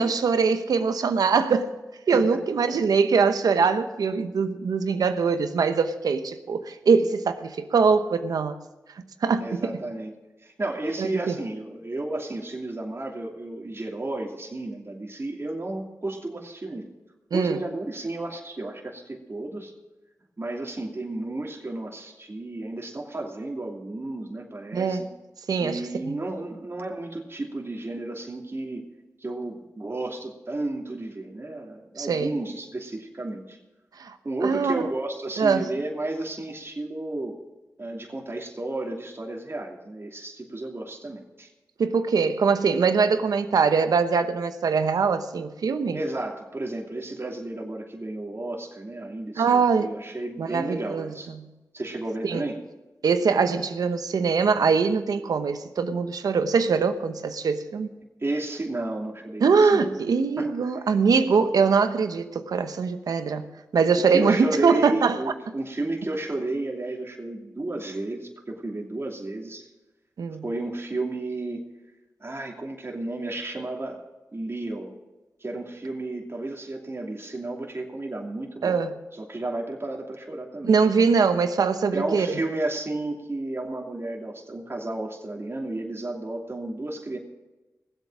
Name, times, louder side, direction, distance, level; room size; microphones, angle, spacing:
voice 1, 0.0-1.7 2.1-8.6 9.0-9.7 11.0-11.3 17.3-17.6 24.7-25.0 25.5-25.8 26.1-26.2 32.0-32.3 34.0-34.1 34.4-34.8 35.4-35.7 41.8-46.0 49.4-50.0 50.4-51.4 52.2-52.4 53.0-57.9 59.4-65.2 70.2-70.4 78.6-78.9 80.6-82.4, right 5 dB, 85° right, 0.9 m, -22 dB
voice 2, 9.4-10.1 10.4-16.9 17.3-19.7 20.4-25.1 25.6-28.9 29.2-33.6 34.2-37.4 37.8-41.5 45.9-51.3 51.7-52.6 58.2-59.9 60.4-60.8 64.1-69.7 70.4-71.7 72.2-74.0 74.3-74.9 75.4-78.8 79.1-80.8 81.9-87.2, right 2 dB, 40° right, 2.8 m, -32 dB
19.0 x 8.2 x 6.1 m
cardioid pair, 40°, 6 cm